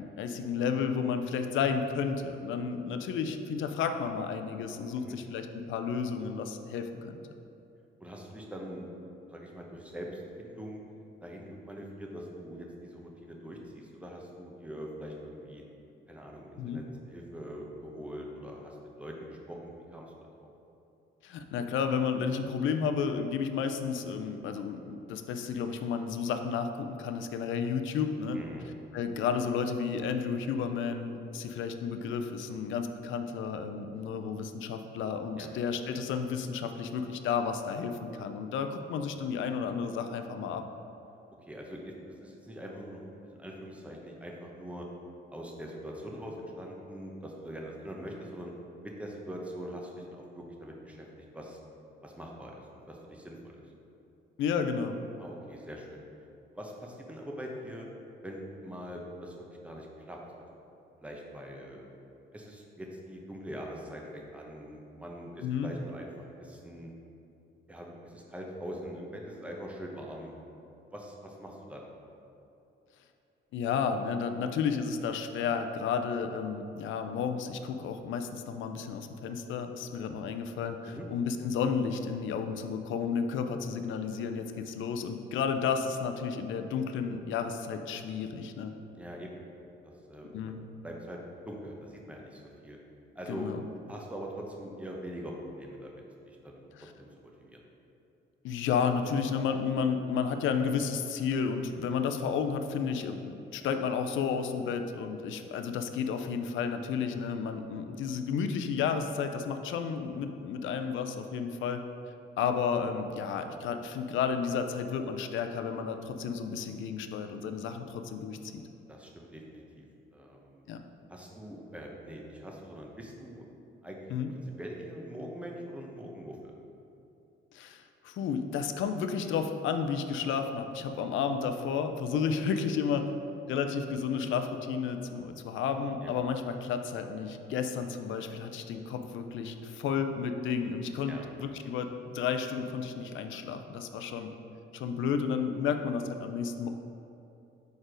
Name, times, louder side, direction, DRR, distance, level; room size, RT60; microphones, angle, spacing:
voice 1, 0.0-7.2 16.6-16.8 21.2-28.4 28.9-40.6 54.4-55.0 65.4-65.7 73.5-88.7 90.3-90.6 93.3-93.6 96.8-96.9 98.4-111.8 112.4-118.6 120.7-120.8 124.1-124.3 127.5-133.1 133.5-144.3 144.7-146.7, left 6 dB, 75° left, 7 dB, 0.5 m, -32 dB
voice 2, 8.0-8.8 9.3-10.8 11.2-15.6 16.1-20.5 28.3-28.7 32.5-32.7 35.4-35.5 41.4-44.8 45.3-48.5 48.8-51.6 52.0-53.6 55.2-56.0 56.5-57.9 58.2-59.3 59.6-60.2 61.0-61.8 62.3-66.9 67.7-70.3 70.9-71.9 80.9-81.1 88.9-89.4 89.8-90.3 90.8-91.2 91.5-92.8 93.1-93.5 93.9-96.7 97.0-97.6 118.9-119.8 120.1-120.6 121.1-123.5 123.8-124.1 124.3-126.5 136.0-136.1 141.1-141.3, equal, 5° right, -1 dB, 0.9 m, -43 dB
4.6 x 4.4 x 5.0 m, 2.8 s
cardioid pair, 90°, 20 cm